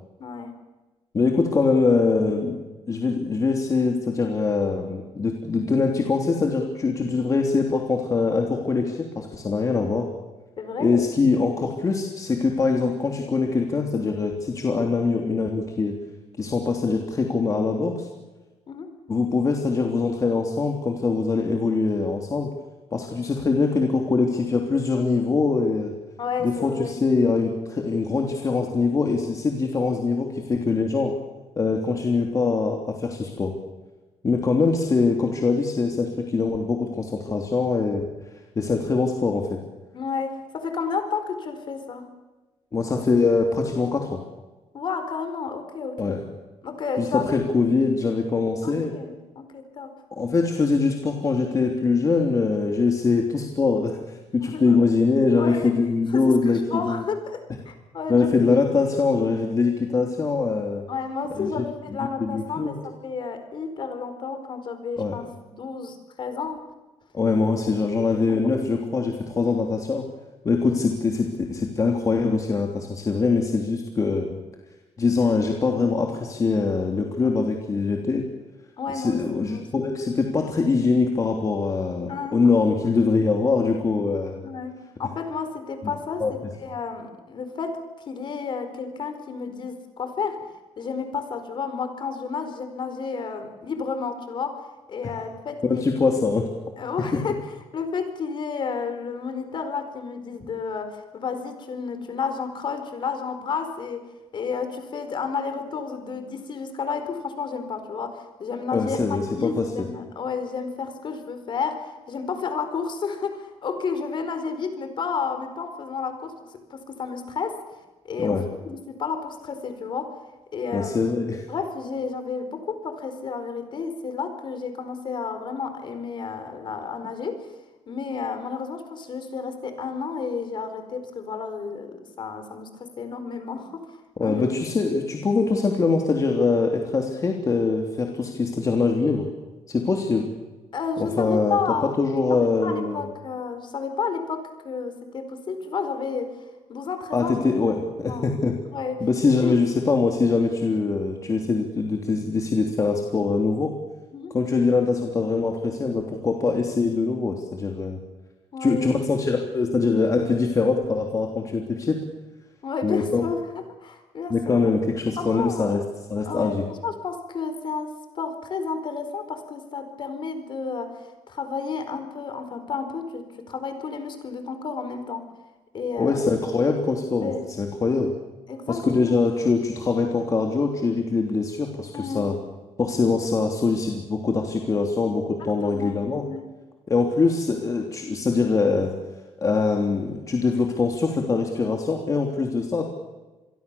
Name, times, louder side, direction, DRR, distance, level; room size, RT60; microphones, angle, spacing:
voice 1, 0.2-0.5 10.6-11.0 18.7-18.9 26.2-27.0 39.9-42.1 44.7-46.2 46.6-47.4 48.6-49.9 54.4-54.8 55.4-55.7 56.1-58.3 60.9-66.6 67.6-67.7 68.1-68.5 77.2-77.4 78.8-79.9 82.1-82.5 84.4-90.4 90.8-94.6 94.9-95.9 96.8-97.4 97.7-104.0 104.3-116.3 116.7-117.6 118.0-120.2 120.5-121.0 121.5-127.5 127.9-133.8 134.2-134.5 140.7-146.4 146.7-147.4 148.0-148.3 148.7-149.1 149.4-149.6 154.1-154.3 158.5-158.9 162.6-164.8 165.2-165.8 166.3-171.0 171.3-175.2 175.7-176.2 177.2-177.5 178.5-179.2 181.9-182.3 185.4-186.4, left 5 dB, 50° left, 8 dB, 4.6 m, -31 dB
voice 2, 1.1-2.6 2.9-10.1 10.8-15.9 16.4-18.1 19.1-22.5 22.9-25.9 26.4-31.1 31.6-33.5 34.2-38.1 38.5-39.6 42.7-44.2 46.0-46.2 47.0-48.9 50.1-54.0 54.3-57.0 58.1-60.8 61.3-61.7 62.2-62.8 65.0-65.1 67.1-70.0 70.4-74.3 75.0-78.2 78.9-84.5 86.2-86.3 95.6-96.5 97.1-97.2 108.7-109.7 118.2-118.4 120.7-121.4 134.2-139.2 139.7-140.3 141.0-141.6 142.0-143.0 147.1-148.6 149.0-153.7 154.3-158.0 158.6-162.0 162.8-163.2 164.3-165.8 166.1-166.6 176.0-177.3 177.6-178.1 178.7-182.3 182.8-186.2 186.9-188.9 189.4-192.9, left 4 dB, 30° left, 2 dB, 3.1 m, -23 dB
27.5 x 22.0 x 7.0 m, 1.2 s
cardioid pair, 125°, 11 cm